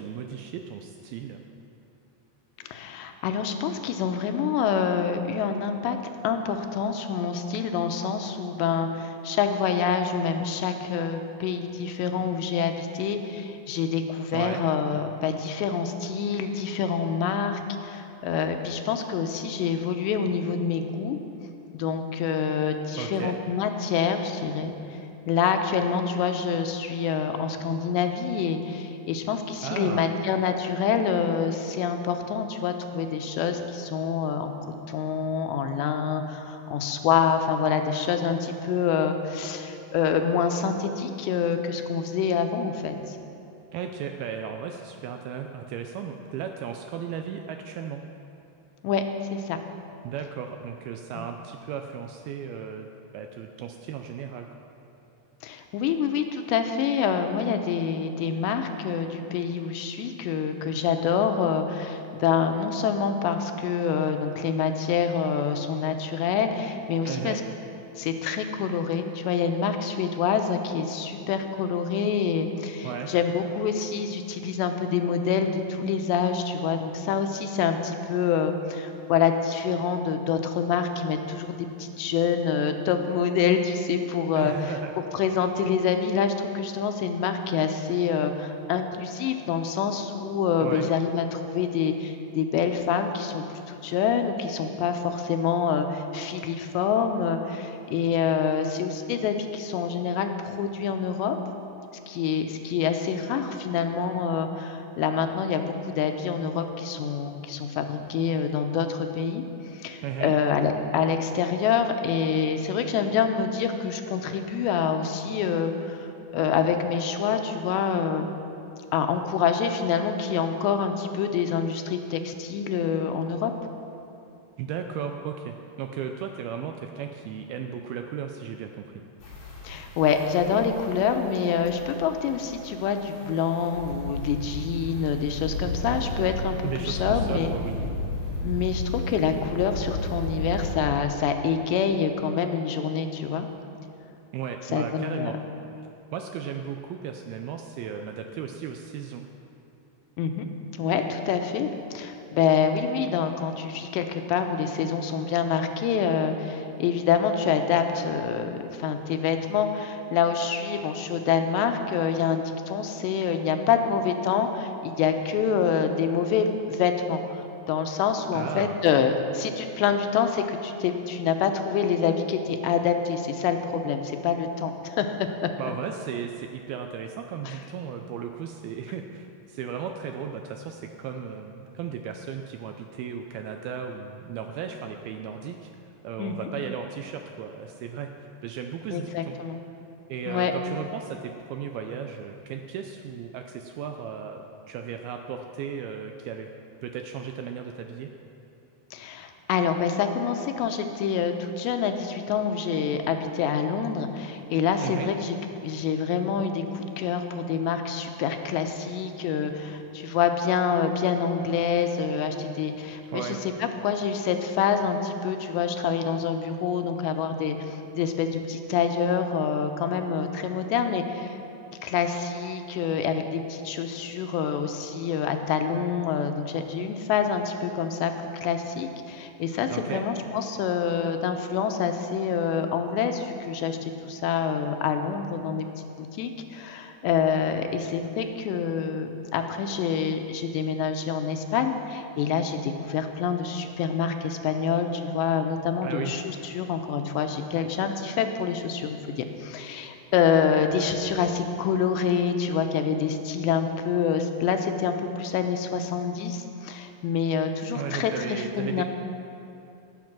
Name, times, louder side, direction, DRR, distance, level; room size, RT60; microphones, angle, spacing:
voice 1, 0.0-1.4 14.3-14.6 23.0-23.4 29.6-30.0 43.7-48.0 50.0-52.9 53.1-54.5 67.1-67.4 72.8-73.1 84.4-84.9 90.6-90.9 110.0-110.3 124.6-129.0 136.6-137.8 144.3-145.3 146.1-149.3 168.3-168.8 175.6-189.4 190.1-196.5 196.8-198.1 204.8-205.1 213.1-213.4 229.7-230.0 245.8-246.1 257.7-258.8, right 8 dB, 80° right, 5 dB, 2.2 m, -35 dB
voice 2, 2.7-6.0 6.2-21.2 21.7-25.0 25.3-43.2 48.8-49.0 49.3-49.6 51.2-51.3 55.4-67.4 68.0-81.5 81.8-84.7 85.1-101.4 102.1-109.4 109.7-116.1 116.3-118.3 118.9-123.5 129.6-137.5 138.4-143.5 144.7-145.3 150.2-150.5 150.7-175.5 177.5-177.6 186.2-186.5 188.9-189.6 190.3-190.5 198.9-205.4 205.6-221.4 221.8-228.1 228.4-235.7 236.0-258.8, left 7 dB, 85° left, 7 dB, 3.0 m, -26 dB
sound 1, 129.2-140.8, left 2 dB, 45° left, 3.8 m, -33 dB
18.0 x 7.3 x 6.0 m, 2.7 s
omnidirectional pair, 4.9 m